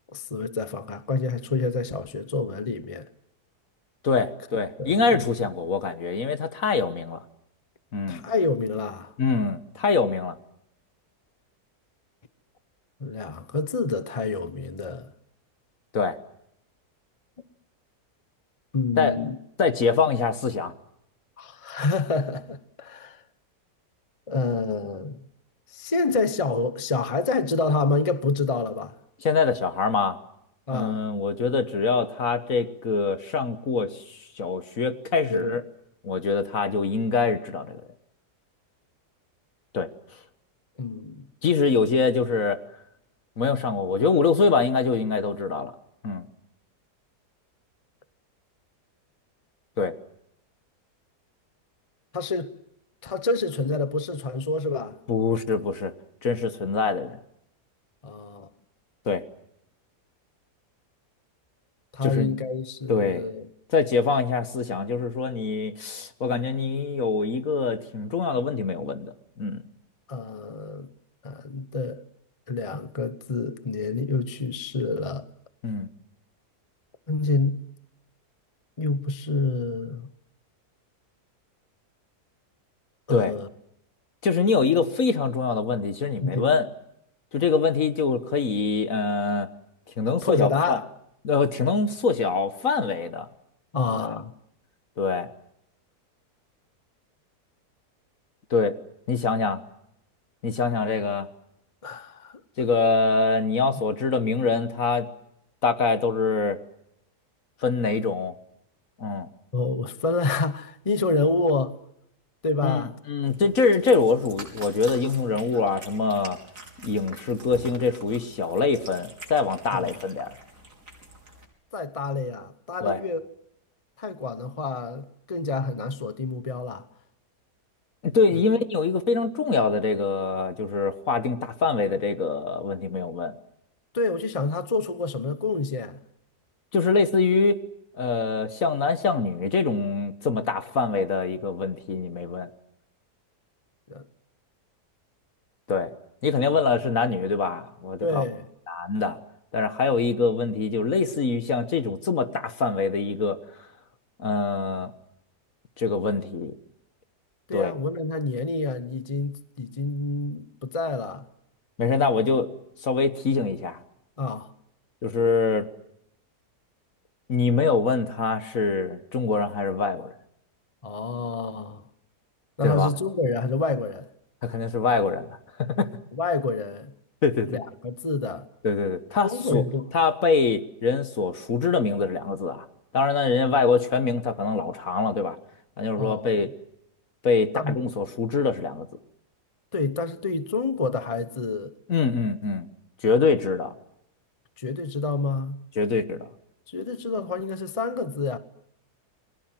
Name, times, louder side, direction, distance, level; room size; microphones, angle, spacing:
voice 1, 0.1-3.1 4.5-5.2 8.1-9.1 13.0-15.1 18.7-19.4 21.4-23.2 24.3-25.3 25.7-28.9 30.7-31.0 35.3-35.6 40.8-41.3 52.1-52.5 53.0-55.0 58.0-58.5 61.9-63.5 70.1-70.9 71.2-72.1 72.5-75.3 77.1-77.6 78.8-80.1 83.1-83.5 86.2-86.5 90.2-90.8 93.7-94.3 101.8-102.4 103.8-103.9 109.5-111.8 112.4-112.9 119.7-120.0 121.7-123.2 124.0-126.9 133.9-136.0 143.9-144.0 146.5-146.6 148.0-148.5 157.5-161.2 164.2-164.5 170.8-171.8 172.6-174.1 176.2-176.9 177.5-178.5 179.2-179.9 186.0-186.3 187.5-187.8 189.7-191.7 194.6-195.6 196.7-198.4, left 3 dB, 25° left, 0.9 m, -28 dB
voice 2, 4.0-7.2 7.9-8.2 9.2-10.4 15.9-16.2 19.0-19.2 19.6-20.7 29.2-30.2 30.7-35.6 36.0-37.8 39.7-39.9 41.4-42.6 43.4-45.7 46.0-46.3 49.8-50.0 55.1-55.9 56.2-57.2 59.1-59.2 62.0-62.3 62.9-63.2 63.7-69.6 75.6-75.9 83.1-83.3 84.2-86.7 87.3-89.5 90.0-90.8 91.2-93.3 95.0-95.3 98.5-98.8 99.1-99.6 100.4-101.3 102.6-105.1 105.6-106.6 107.6-108.3 109.0-109.3 112.6-116.4 116.8-120.4 122.8-123.0 128.0-133.3 136.7-137.7 138.0-142.5 145.7-145.9 146.2-148.2 148.7-149.2 149.5-153.4 154.2-154.9 155.8-156.5 157.5-157.7 161.8-162.5 162.8-163.8 165.0-165.7 167.3-170.1 172.6-172.9 174.4-175.9 177.2-177.5 178.6-179.6 179.9-182.7 182.9-185.4 185.8-186.5 187.2-188.9 191.9-192.7 193.0-193.7 195.8-196.3, left 4 dB, 55° left, 1.8 m, -24 dB
Cat, 113.3-121.4, right 2 dB, 55° right, 4.7 m, -45 dB
29.5 x 21.5 x 7.6 m
omnidirectional pair, 1.7 m